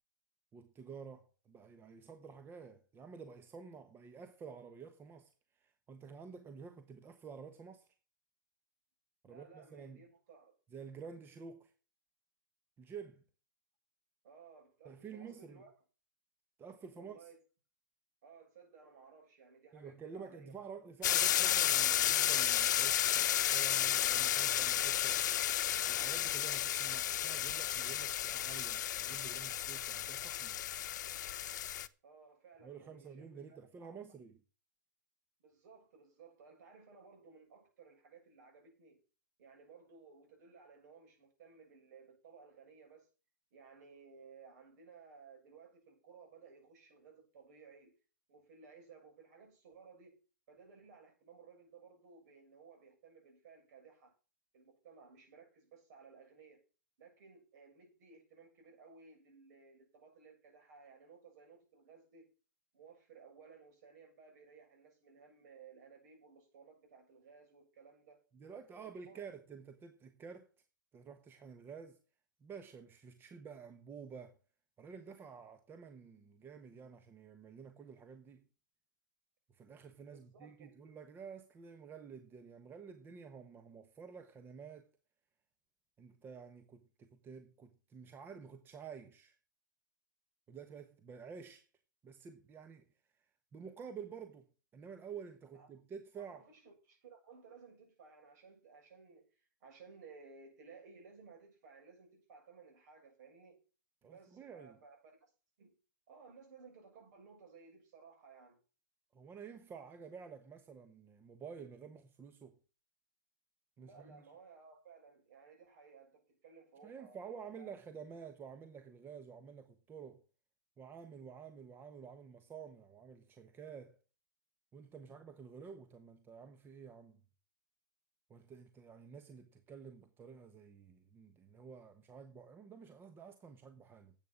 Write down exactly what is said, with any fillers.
والتجاره بقى يبقى يصدر حاجات يا عم، ده بقى يصنع، بقى يقفل عربيات في مصر. وانت كان عندك قبل كده كنت بتقفل عربيات في مصر، لا عربيات لا، ما هي دي مثلا نقطة. زي الجراند شروق، الجيب، اه، بتقفل في تقفيل مصر مصري، دلوقتي. تقفل في والله. مصر. اه، تصدق انا ما اعرفش، يعني دي انا حاجة جديدة بكلمك انت في عليا. عربيات في عربيات مثلا بالنسبه للعربيات المصريه مثلا العربيات دي كلها هتقفل مصر، اسمها بيقول لك بيقول لك عاليه جيب جراند شروق عربيه فخمه اه فعلا، حوالي يعني خمسة مليون جيب جنيه فعلا تقفلها معروف. مصري. بالظبط بالظبط، انت عارف انا برضو من اكتر الحاجات اللي عجبتني، يعني برضو وتدل على ان هو مش مهتم بال- بالطبقة الغنية بس. يعني عندنا دلوقتي في القرى بدأ يخش الغاز الطبيعي، وفي العزب وفي الحاجات الصغيرة دي. فده دليل على اهتمام الراجل ده برضو، بان هو بيهتم بالفئة الكادحة في المجتمع، مش مركز بس على الأغنياء، لكن آه، مدي اهتمام كبير قوي لل- للطبقات اللي هي الكادحة. يعني نقطة زي نقطة الغاز دي، موفر اولا، وثانيا بقى بيريح الناس من هم الانابيب والاسطوانات بتاعه الغاز والكلام ده. دلوقتي اه وبرضه بالكارت، انت بتت... الكارت تروح تشحن الغاز باشا، مش بتشيل بقى انبوبه. الراجل دفع تمن جامد يعني عشان يعمل لنا كل الحاجات دي، وفي الاخر في ناس بالظبط. بتيجي تقول لك ده اصل مغلي الدنيا، مغلي الدنيا، هم هم موفر لك خدمات. انت يعني كنت كنت كنت مش عارف، ما كنتش عايش، ودلوقتي بقيت بقى عشت، بس ب- يعني بمقابل برضه. انما الاول انت كنت ما هو بتدفع. مفيش مشكله، وانت لازم تدفع، يعني عشان عشان عشان آه، تلاقي لازم هتدفع، يعني لازم تدفع ثمن الحاجه، فاهمني. اه بس ف... ف... طبيعي. فالناس لازم- اه الناس لازم تتقبل نقطه زي دي بصراحه يعني. هو انا ينفع اجي ابيع لك مثلا موبايل من غير ما اخد فلوسه؟ مش لا لا، ما هو مش آه فعلا، يعني دي حقيقه، انت بتتكلم في مش نقطه هينفع. هو نقطه عامل لك فعلا. خدمات، وعامل لك الغاز، وعامل لك الطرق، وعامل وعامل وعامل وعامل مصانع وعامل شركات، وانت مش عاجبك الغلو؟ طب ما انت يا عم في ايه يا عم؟ وانت انت يعني الناس اللي بتتكلم بالطريقه زي اللي هو مش عاجبه ده، مش قصدي اصلا مش عاجبه حاله.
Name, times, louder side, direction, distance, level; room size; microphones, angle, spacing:
voice 1, 0.5-7.9 9.2-10.0 10.7-11.7 12.8-13.2 14.8-15.6 16.6-17.3 19.7-25.3 25.9-30.6 32.6-34.4 68.3-70.5 70.9-72.0 72.4-74.4 74.8-78.5 79.5-84.9 86.0-89.4 90.5-91.7 92.0-96.4 104.0-104.8 109.1-112.6 113.8-114.2 116.8-120.2 120.8-124.0 124.7-127.2 128.3-134.1, right 6 dB, 20° right, 1.2 m, -51 dB
voice 2, 9.3-10.5 14.2-15.7 16.9-17.4 18.2-20.5 32.0-34.0 35.4-39.0 39.4-43.1 43.5-47.9 48.3-50.1 50.5-54.1 54.5-56.6 57.0-62.3 62.7-68.2 68.8-69.2 80.1-80.7 95.5-95.7 96.2-103.6 104.0-105.2 105.6-105.8 106.1-108.6 113.8-117.7, right 5 dB, 60° right, 7.0 m, -58 dB
sound 1, 21.0-31.9, left 12 dB, 65° left, 0.8 m, -32 dB
11.0 x 8.4 x 6.4 m
hypercardioid pair, 120°, 10 cm